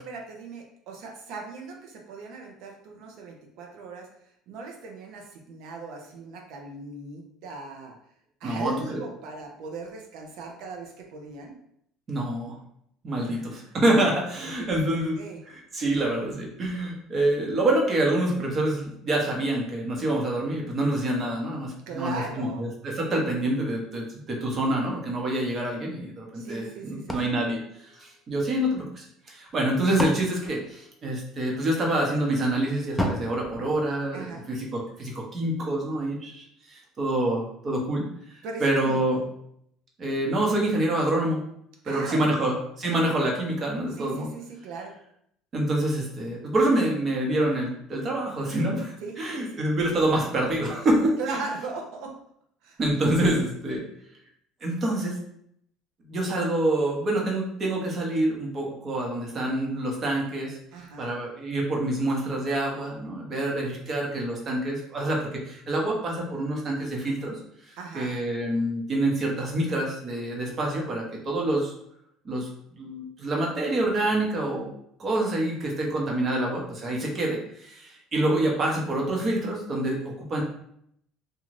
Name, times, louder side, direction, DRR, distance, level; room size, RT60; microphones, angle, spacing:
voice 1, 0.0-4.1 4.5-8.0 8.4-11.6 13.1-13.8 14.4-14.5 14.9-15.4 21.9-22.7 26.3-27.4 34.1-34.5 38.4-39.2 41.8-42.5 43.9-44.9 49.0-49.6 51.2-52.2 52.6-52.8 60.7-61.1 67.8-68.1, right 4 dB, 70° right, 1 dB, 0.6 m, -39 dB
voice 2, 8.4-9.0 12.1-12.5 13.0-15.2 15.5-27.6 28.0-38.1 38.6-39.2 40.0-41.4 41.9-44.3 45.5-51.4 52.8-53.9 54.6-55.2 56.1-60.6 61.0-67.4 67.9-71.7 72.2-72.5 72.8-74.7 75.0-80.4, right 1 dB, 35° right, -1 dB, 0.8 m, -26 dB
sound 1, 27.1-28.6 29.5-31.5 33.0-34.6, equal, 5° left, 0.5 m, -34 dB
2.6 x 2.3 x 3.1 m, 0.71 s
cardioid pair, 115°, 0 cm